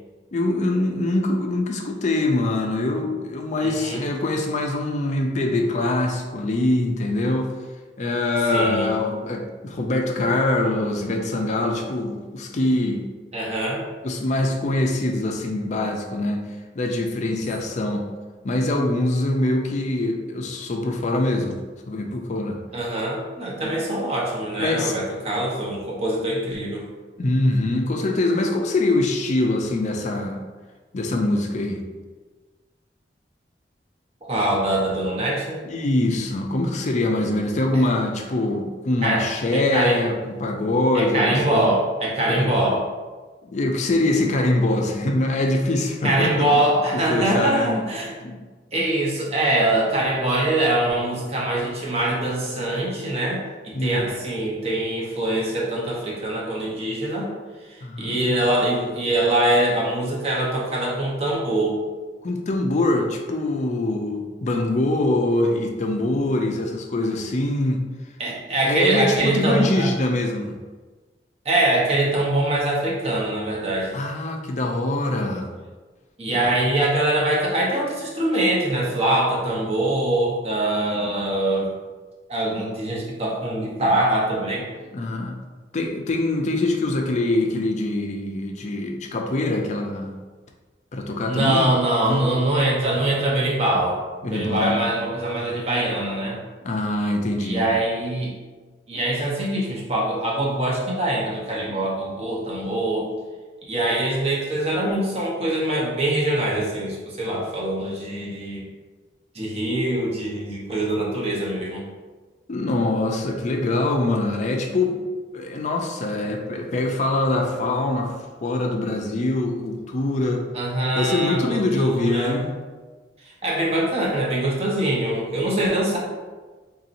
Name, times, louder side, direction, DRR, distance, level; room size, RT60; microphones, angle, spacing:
voice 1, 0.3-7.5 8.0-13.0 14.0-16.5 16.7-18.1 18.4-21.6 21.9-22.6 24.6-24.9 27.2-30.4 30.9-31.8 35.7-41.7 42.3-42.5 43.5-46.6 46.9-47.7 48.2-48.4 53.7-54.1 57.8-58.6 62.2-67.8 68.6-70.5 73.9-75.5 84.9-85.3 85.7-90.2 90.9-91.7 92.0-92.3 94.2-94.8 96.6-97.7 112.5-115.0 115.3-118.2 118.4-120.4 121.0-122.5, left 2 dB, 40° left, 3 dB, 0.4 m, -23 dB
voice 2, 3.6-4.0 8.5-8.9 13.3-13.9 22.7-26.9 34.2-35.6 37.7-37.8 39.0-39.3 39.5-40.0 40.9-42.9 46.0-48.1 48.7-57.3 57.7-61.8 68.2-69.9 71.4-74.0 76.2-81.7 82.3-84.7 91.3-94.0 94.3-96.4 97.4-98.3 98.9-103.1 103.7-108.6 109.3-111.8 120.5-122.4 123.4-126.0, right 1 dB, 35° right, -4 dB, 0.8 m, -23 dB
3.9 x 2.8 x 2.6 m, 1.3 s
head